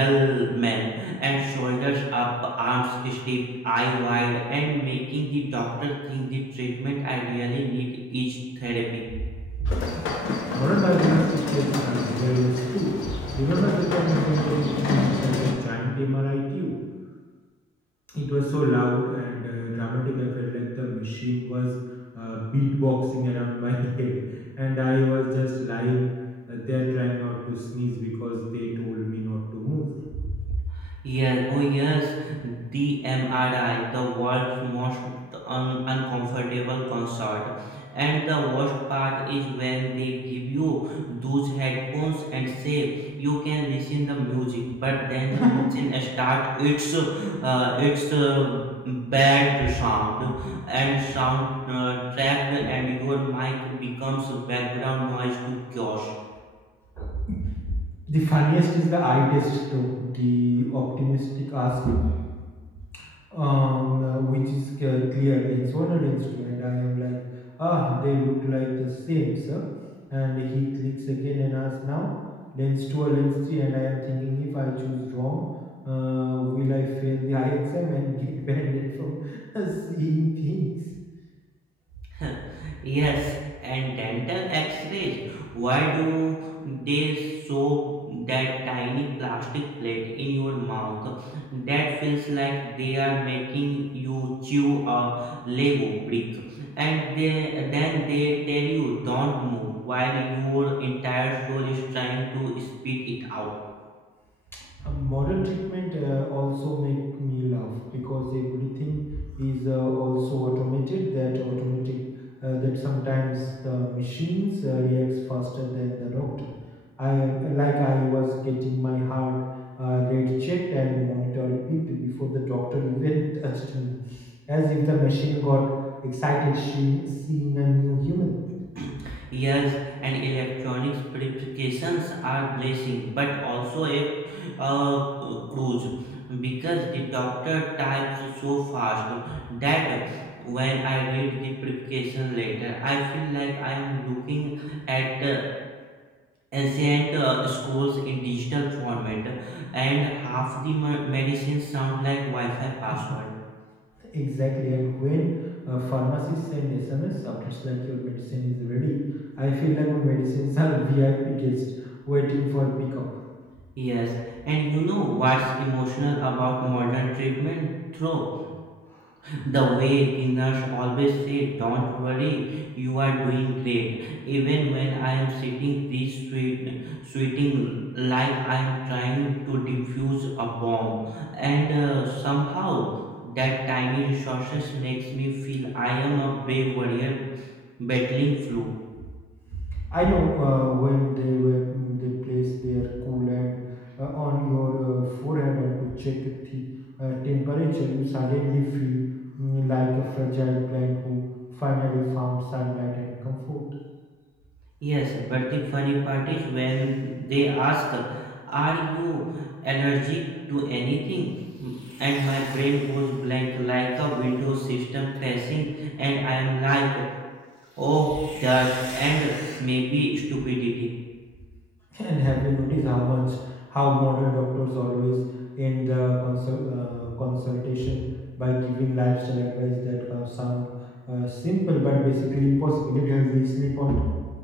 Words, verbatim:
man, and shoulders up, arms stiff, eye wide, and making the doctor think the treatment I really need is therapy. Modern diagnostic techniques are various too. Remember the time when they inside a giant M R I tube? It was so loud and uh, dramatic. I felt like the machine was uh, beatboxing around my head, and I was just lying uh, there trying not to sneeze because they told me not to move. Yeah, oh yes, the M R I, the world's most un- uncomfortable concert. And the worst part is when they give you those headphones and say you can listen the music, but then the machine start its uh, its uh, bad sound and sound uh, tracked, and your mic becomes background noise to chaos. The funniest is the eye test, though. The optimistic ask, um, uh, which is c- clear lens one or lens two, and I am like, ah, they look like the same, sir. And he clicks again and asks now, lens two or lens three, and I am thinking if I choose wrong, uh, will I fail the eye exam and get banned from seeing things? Yes, and dental x-rays. Why do they show that tiny plastic plate in your mouth that feels like they are making you chew a Lego brick? And they, then they tell you don't move while your entire soul is trying to spit it out. A modern treatment uh, also make me laugh because everything is uh, also automated. That automatic uh, that sometimes the machines uh, reacts faster than the doctor. I am like I was getting my heart uh, rate checked and monitor beeped before the doctor even touched me, as if the machine got excited she, seeing a new human. Yes, and electronics purifications are blessing, but also a uh, cruise because the doctor types so fast that when I read the purification later, I feel like I am looking at uh, ancient uh, scrolls in digital format, and half the me- medicines sound like Wi-Fi password. Exactly, and when uh, pharmacists send S M S updates like your medicine is ready, I feel like my medicines are V I P guests waiting for pickup. Yes, and you know what's emotional about modern treatment? Through the way the nurse always say, "Don't worry, you are doing great," even when I am sitting this sweet, sweating like I am trying to defuse a bomb, and uh, somehow that tiny resources makes me feel I am a brave warrior battling flu. I know uh, when they were mm, they place their coolant uh, on your uh, forehead and to check the uh, temperature, you suddenly feel mm, like a fragile plant who finally found sunlight and comfort. Yes, but the funny part is when they ask, "Are you allergic to anything?" And my brain goes blank like a Windows system crashing, and I am like, "Oh, dust and maybe stupidity." And have you noticed how much how modern doctors always end the consult, uh, consultation by giving lifestyle advice that uh, sound uh, simple but basically impossible? Eat healthy, sleep on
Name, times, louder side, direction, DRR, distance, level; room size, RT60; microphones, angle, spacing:
voice 1, 0.0-9.1 9.6-9.7 30.7-35.2 35.4-56.1 61.8-61.9 82.1-83.4 83.6-96.2 96.5-103.5 128.8-131.3 131.5-145.4 146.5-153.3 163.8-168.2 169.2-182.9 183.2-187.5 187.8-188.7 204.8-210.2 210.5-211.7 212.0-217.0 217.8-219.3 219.6-220.9, right 2 dB, 50° right, -3 dB, 0.6 m, -26 dB
sound 1, 9.7-15.5, left 3 dB, 85° left, 0.4 m, -28 dB
voice 2, 9.9-16.8 18.1-21.8 22.1-26.1 26.5-29.9 45.3-45.8 52.6-52.7 57.0-57.4 58.1-61.8 62.9-67.2 67.6-69.7 70.1-72.2 72.5-75.5 75.8-80.7 104.8-109.0 109.4-112.0 112.4-116.5 117.0-119.4 119.8-125.7 126.0-128.4 152.9-153.0 154.0-159.0 159.4-163.1 168.9-169.0 189.9-196.7 197.0-199.0 199.4-203.7 221.9-225.3 225.6-228.1 228.4-230.7 231.1-234.0, left 1 dB, 10° left, -5 dB, 0.9 m, -25 dB
sound 2, 206.7-207.0 211.4-213.5 213.9-214.5 217.6-219.6, left 1 dB, 70° left, 1.4 m, -41 dB
3.6 x 2.7 x 2.4 m, 1.5 s
cardioid pair, 90°, 20 cm